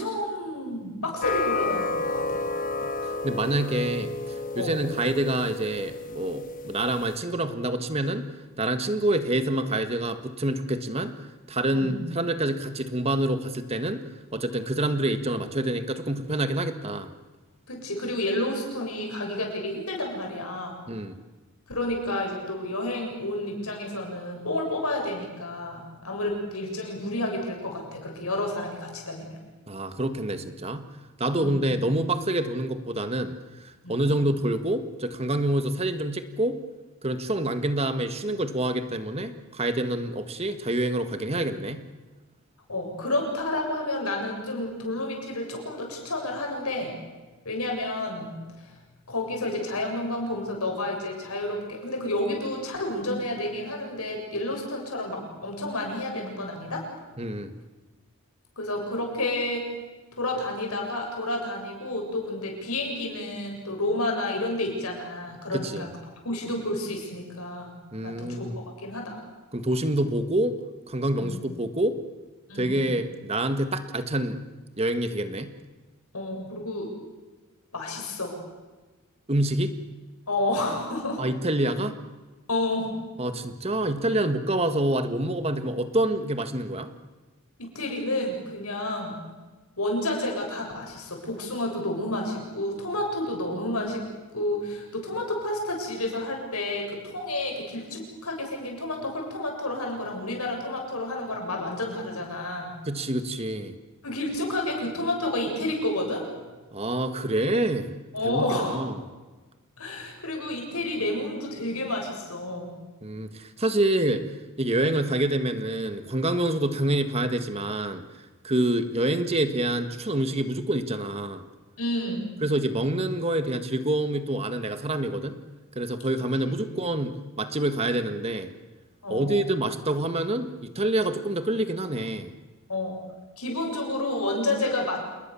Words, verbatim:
엄청 빡세게 올라가요. 근데 만약에 요새는 가이드가 이제 뭐 나랑 만 친구랑 간다고 치면은 나랑 친구에 대해서만 가이드가 붙으면 좋겠지만 다른 사람들까지 같이 동반으로 갔을 때는 어쨌든 그 사람들의 일정을 맞춰야 되니까 조금 불편하긴 하겠다. 그치. 그리고 옐로우스톤이 가기가 되게 힘들단 말이야. 음. 그러니까 이제 또 여행 온 입장에서는 뽕을 뽑아야 되니까 아무래도 일정이 무리하게 될 것 같아. 그렇게 여러 사람이 같이 다니면. 아 그렇겠네 진짜. 나도 근데 너무 빡세게 도는 것보다는 어느 정도 돌고 관광용으로서 사진 좀 찍고 그런 추억 남긴 다음에 쉬는 걸 좋아하기 때문에 가이드는 없이 자유여행으로 가긴 해야겠네. 어 그렇다라고 하면 나는 좀 돌로미티를 조금 더 추천을 하는데 왜냐면 거기서 이제 자연경관 보면서 너가 이제 자유롭게 근데 그 여기도 차를 운전해야 되긴 하는데 옐로스톤처럼 막 엄청 많이 해야 되는 건 아니다. 음. 그래서 그렇게 돌아다니다가 돌아다니고 또 근데 비행기는 또 로마나 이런 데 있잖아. 그러니까 그치. 도시도 볼 수 있으니까 난 더 음. 좋은 것 같긴 하다. 그럼 도심도 보고 관광 명소도 보고 되게 나한테 딱 알찬 여행이 되겠네. 어 그리고 맛있어. 음식이? 어. 아 이탈리아가? 어. 아 진짜? 이탈리아는 못 가봐서 아직 못 먹어봤는데 그럼 어떤 게 맛있는 거야? 이태리는 그냥 원자재가 다 맛있어. 복숭아도 너무 맛있고 토마토도 너무 맛있고 또 토마토 파스타 집에서 할 때 그 통에 길쭉하게 생긴 토마토 홀토마토로 하는 거랑 우리나라 토마토로 하는 거랑 맛 완전 다르잖아. 그치 그치. 그 길쭉하게 그 토마토가 이태리 거거든? 아 그래? 어. 그리고 이태리 레몬도 되게 맛있어. 음 사실 이게 여행을 가게 되면은 관광 명소도 당연히 봐야 되지만 그 여행지에 대한 추천 음식이 무조건 있잖아. 음. 그래서 이제 먹는 거에 대한 즐거움이 또 아는 내가 사람이거든. 그래서 거기 가면은 무조건 맛집을 가야 되는데 어. 어디든 맛있다고 하면은 이탈리아가 조금 더 끌리긴 하네. 어 기본적으로 원자재가 맛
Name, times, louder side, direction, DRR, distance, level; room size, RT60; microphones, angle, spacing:
voice 1, 0.0-2.4 4.6-4.8 11.7-12.0 17.7-20.8 21.7-29.4 31.4-31.7 33.8-34.1 42.7-46.9 47.4-48.4 48.6-48.7 49.1-56.8 58.6-59.6 60.2-65.9 66.2-67.7 68.0-68.5 68.8-69.2 71.1-71.5 72.5-72.8 76.1-76.9 77.7-78.4 80.3-81.2 82.5-82.9 87.6-89.2 89.8-94.1 94.3-102.7 104.0-106.3 108.1-108.8 109.8-112.7 121.8-122.3 126.5-126.6 129.0-129.4 132.7-133.0 133.4-135.0, left 1 dB, 90° left, 1 dB, 7.4 m, -30 dB
sound 1, 1.2-7.2, left 3 dB, 40° left, 1.2 m, -31 dB
voice 2, 2.8-8.3 8.6-11.1 11.5-14.0 14.3-17.1 20.9-21.2 29.7-30.9 31.2-36.6 37.0-41.8 57.2-57.5 65.5-65.9 67.9-68.5 69.5-70.5 70.9-72.0 72.5-74.4 74.8-75.5 79.3-79.7 81.2-82.0 83.2-86.9 102.8-103.7 106.7-107.9 108.2-109.0 113.0-114.2 114.6-118.0 118.4-121.4 122.4-125.4 125.7-128.5 129.1-132.3, right 1 dB, 30° right, 9 dB, 1.6 m, -27 dB
28.5 x 21.0 x 7.1 m, 1.2 s
head